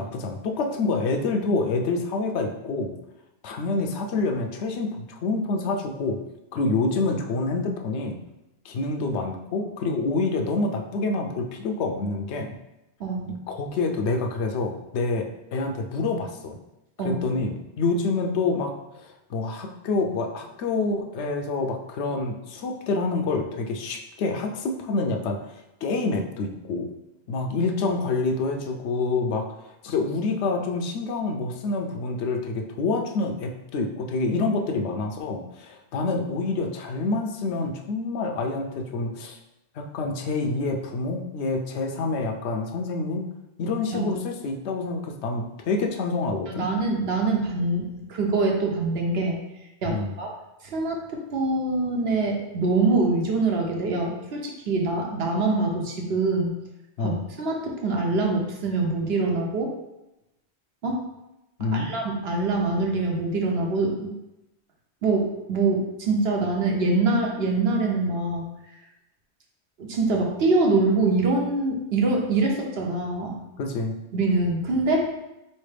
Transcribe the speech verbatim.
나쁘잖아. 똑같은 거 애들도 애들 사회가 있고 당연히 사주려면 최신폰, 좋은 폰 사주고, 그리고 요즘은 좋은 핸드폰이 기능도 많고, 그리고 오히려 너무 나쁘게만 볼 필요가 없는 게 어. 거기에도 내가 그래서 내 애한테 물어봤어. 그랬더니 요즘은 또 막 뭐 학교 뭐 학교에서 막 그런 수업들 하는 걸 되게 쉽게 학습하는 약간 게임 앱도 있고, 막 일정 관리도 해주고, 막 진짜 우리가 좀 신경 못 쓰는 부분들을 되게 도와주는 앱도 있고, 되게 이런 것들이 많아서 나는 오히려 잘만 쓰면 정말 아이한테 좀 약간 제이의 부모, 예, 제삼의 약간 선생님 이런 식으로 어. 쓸 수 있다고 생각해서 나는 되게 찬성하거든. 나는 나는 반 그거에 또 반대인 게, 야, 음, 봐봐. 스마트폰에 너무 의존을 하게 돼. 야, 솔직히 나 나만 봐도 지금 봐, 어, 스마트폰 알람 없으면 못 일어나고, 어? 음, 알람 알람 안 울리면 못 일어나고, 뭐 뭐 진짜 나는 옛날 옛날에는 막 진짜 막 뛰어놀고 이런 이런 이랬었잖아. 그치. 우리는. 근데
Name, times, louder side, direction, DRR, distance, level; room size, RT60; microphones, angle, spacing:
voice 1, 0.0-2.9 3.4-6.2 6.5-8.2 8.6-12.6 13.5-16.6 17.0-26.9 27.3-39.4 39.7-43.3 43.6-46.7 49.9-50.1 57.0-57.2 61.6-61.9 73.6-74.0, left 3 dB, 85° left, 3 dB, 0.9 m, -27 dB
voice 2, 13.0-13.3 17.0-17.2 43.9-44.1 46.6-49.4 49.8-50.3 50.7-56.5 57.0-59.7 60.8-61.0 61.7-64.1 65.0-68.5 69.8-73.4 74.1-75.1, right 3 dB, 70° right, 0 dB, 1.0 m, -24 dB
4.3 x 3.2 x 3.3 m, 0.92 s
omnidirectional pair, 1.1 m